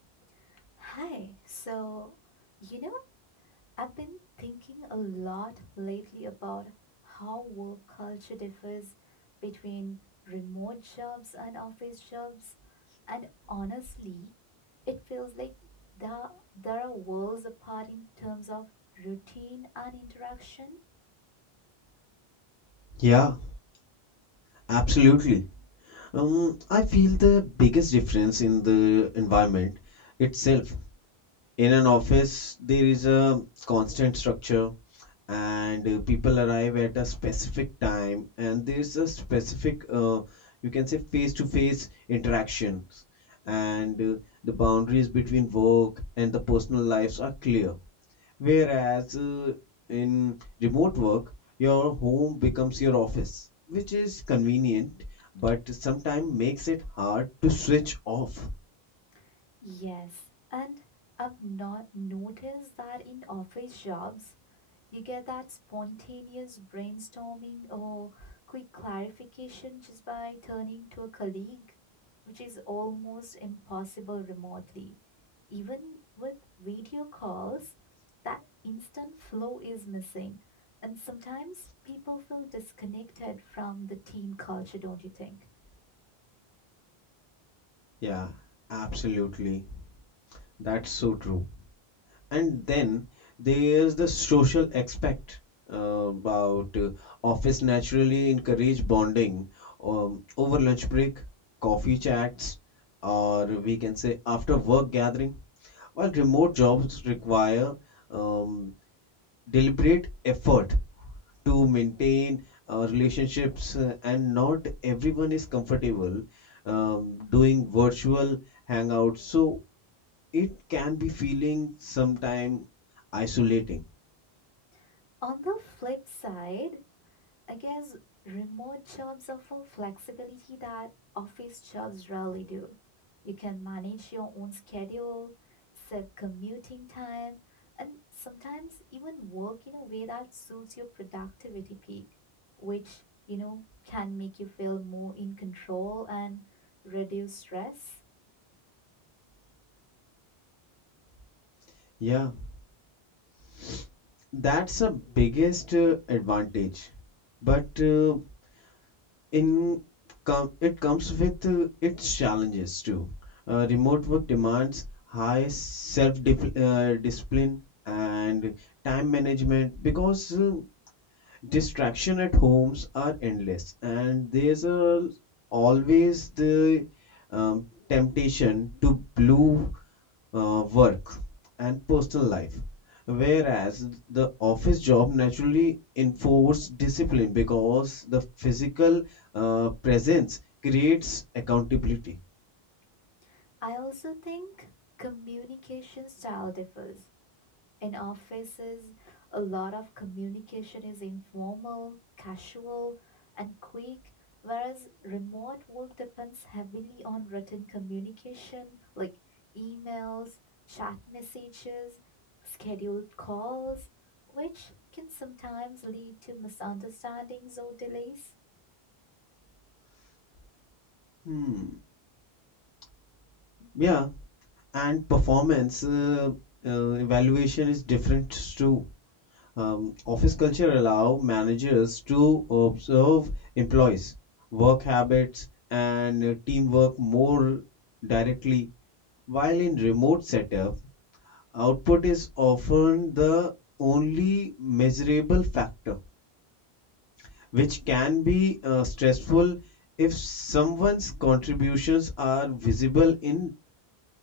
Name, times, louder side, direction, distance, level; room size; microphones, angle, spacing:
voice 1, 0.3-2.2 2.6-3.0 3.8-6.7 7.0-8.9 9.4-12.5 13.1-14.3 14.9-15.5 15.9-18.6 18.9-20.8 59.2-59.3 59.6-60.8 61.2-64.3 64.9-71.6 72.3-74.9 75.5-76.3 76.6-77.7 78.2-80.4 80.8-85.4 124.7-124.9 125.2-126.8 127.5-128.0 128.2-130.9 131.1-132.7 133.2-135.3 135.8-137.4 137.8-142.0 142.6-143.0 143.3-146.5 146.8-148.0 193.2-194.7 195.0-197.1 197.8-204.0 204.4-209.1 209.5-210.4 210.7-212.0 212.4-213.9 214.3-218.3, right 1 dB, 60° left, 1.1 m, -39 dB
voice 2, 23.0-23.4 24.7-25.4 25.9-29.7 30.0-30.8 31.6-33.4 33.7-34.7 35.3-40.2 40.7-43.0 43.5-44.2 44.4-45.9 46.2-47.7 48.4-49.5 49.9-50.3 50.6-51.2 51.6-54.9 55.4-58.5 88.0-88.3 88.7-89.6 90.6-91.4 92.3-93.0 93.4-95.4 95.7-101.1 101.6-102.5 103.0-105.3 105.8-107.7 108.1-108.7 109.5-110.0 110.2-110.6 111.5-112.4 112.7-116.2 116.7-118.4 118.7-119.6 120.3-122.6 123.1-123.8 152.0-152.3 153.5-153.8 154.3-156.9 157.4-158.2 159.3-159.8 160.3-163.1 163.5-164.8 165.1-167.6 167.9-168.5 168.8-170.6 171.4-175.1 175.5-176.8 177.3-177.6 177.9-179.7 180.3-181.2 181.6-182.6 183.1-189.0 189.3-190.4 190.6-191.2 191.5-192.1 221.3-221.7 223.7-224.1 224.7-226.3 226.6-228.8 229.6-233.3 233.6-234.1 234.5-235.4 235.7-237.6 238.0-238.7 239.3-240.7 241.5-243.5 243.8-246.0 247.5-249.6 250.0-253.5, left 5 dB, 80° left, 0.9 m, -24 dB
2.6 x 2.3 x 2.6 m
omnidirectional pair, 1.0 m